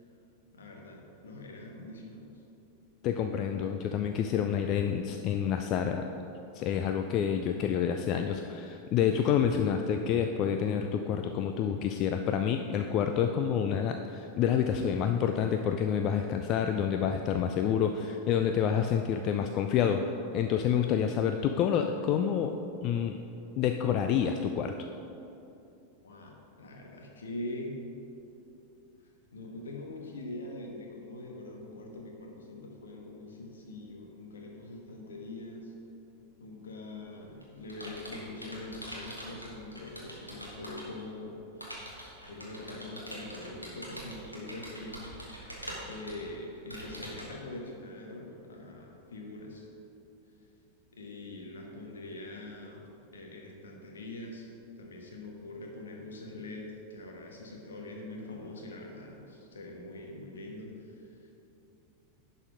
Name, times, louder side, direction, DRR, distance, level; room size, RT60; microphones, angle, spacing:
voice 1, 0.5-2.4 26.0-27.8 29.3-35.7 36.4-41.7 42.2-45.4 45.9-49.7 50.9-54.5 54.8-61.3, left 2 dB, 65° left, 0 dB, 1.3 m, -43 dB
voice 2, 3.0-6.1 6.5-20.0 20.3-22.5 22.8-23.2 23.6-24.9, left 8 dB, 35° left, 5 dB, 0.3 m, -28 dB
Computer keyboard, 37.0-41.0 41.6-47.4, equal, 90° left, 1.5 m, -44 dB
10.5 x 4.3 x 4.8 m, 2.8 s
figure-of-eight pair, 90°, 0 cm